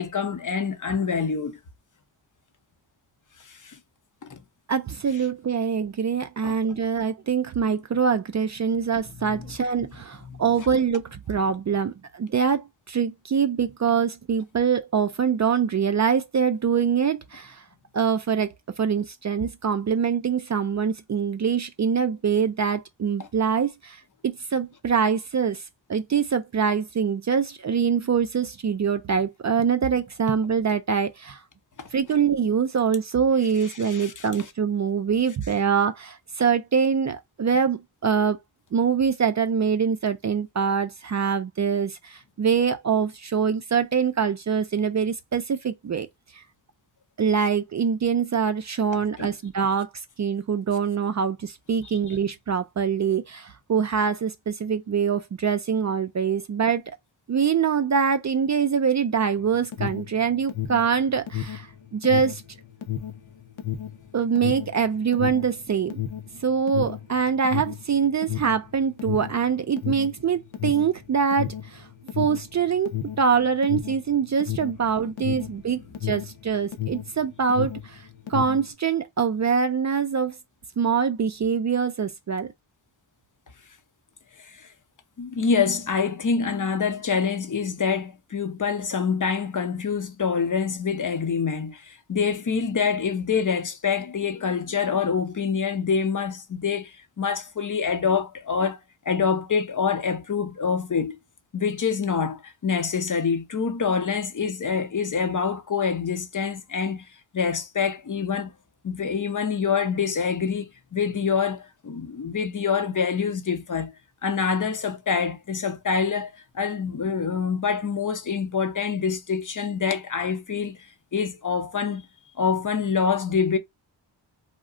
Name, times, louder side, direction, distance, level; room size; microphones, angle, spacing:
voice 1, 0.0-1.6 3.4-3.8 4.2-4.4 6.4-6.8 9.2-9.5 10.2-10.4 23.2-23.3 31.8-31.9 33.8-34.2 49.2-49.3 52.1-52.2 75.0-75.1 84.4-84.7 85.2-98.8 99.0-101.2 101.5-107.1 107.3-108.5 108.8-113.9 114.2-122.1 122.4-123.6, left 6 dB, 40° left, 0.7 m, -26 dB
voice 2, 4.7-17.6 17.9-18.5 18.8-25.6 25.9-31.4 31.9-38.4 38.7-46.1 46.3-46.4 47.2-49.9 50.2-57.0 57.3-62.4 64.1-66.0 66.3-71.9 72.2-78.0 78.3-80.4 80.8-82.5, right 6 dB, 40° right, 0.4 m, -24 dB
Alarm, 59.4-77.2 77.4-78.7, left 11 dB, 90° left, 0.6 m, -32 dB
2.3 x 2.1 x 3.6 m
cardioid pair, 50°, 47 cm